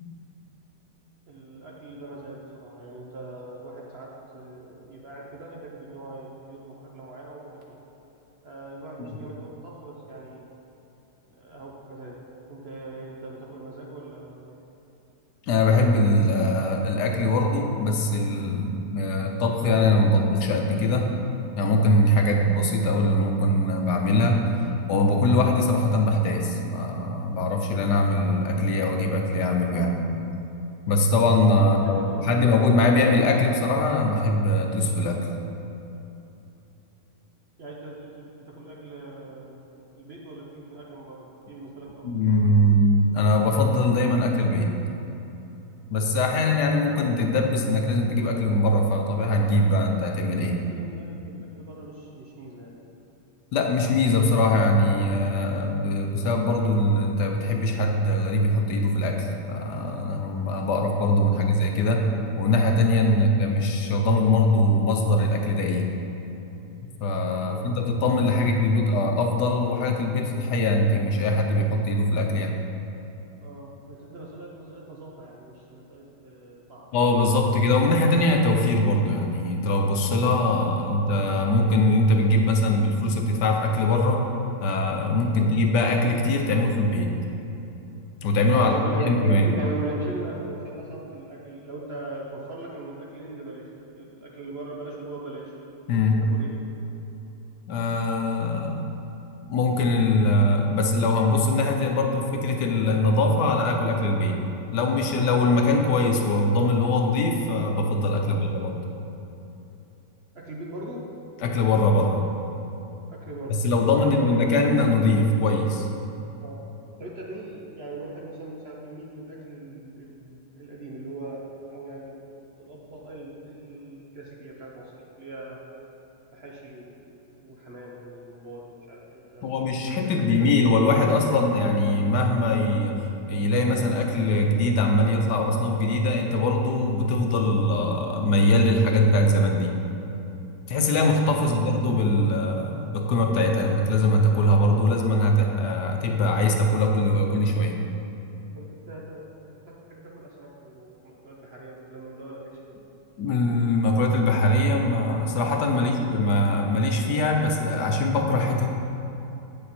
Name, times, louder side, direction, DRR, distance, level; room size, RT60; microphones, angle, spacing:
voice 1, 1.3-7.8 8.4-10.5 11.3-12.2 12.5-14.5 31.6-32.4 37.6-39.7 39.9-42.1 42.6-42.8 50.7-52.8 61.2-61.4 63.1-63.3 67.4-68.5 68.7-68.8 70.0-70.8 73.4-76.9 85.3-85.5 88.5-93.6 93.9-95.5 96.2-96.5 108.2-108.5 110.3-111.0 113.1-113.6 114.0-114.6 116.4-116.6 117.0-122.2 122.6-124.9 125.2-125.6 126.3-127.1 127.4-129.6 130.1-130.4 141.4-141.6 148.6-152.6 155.8-156.1, right 2 dB, 45° right, -3 dB, 0.9 m, -39 dB
voice 2, 15.5-21.1 21.6-24.4 24.9-30.0 30.9-35.2 42.0-44.7 45.9-50.6 53.5-62.0 62.4-65.9 67.0-72.6 76.9-84.2 84.6-87.1 88.2-89.5 95.9-96.2 97.7-98.9 99.5-104.4 104.7-108.8 111.4-112.3 113.5-115.9 129.4-133.0 133.3-139.7 140.7-147.8 153.2-158.7, left 2 dB, 75° left, 2 dB, 1.3 m, -22 dB
8.2 x 6.8 x 4.3 m, 3.0 s
omnidirectional pair, 1.8 m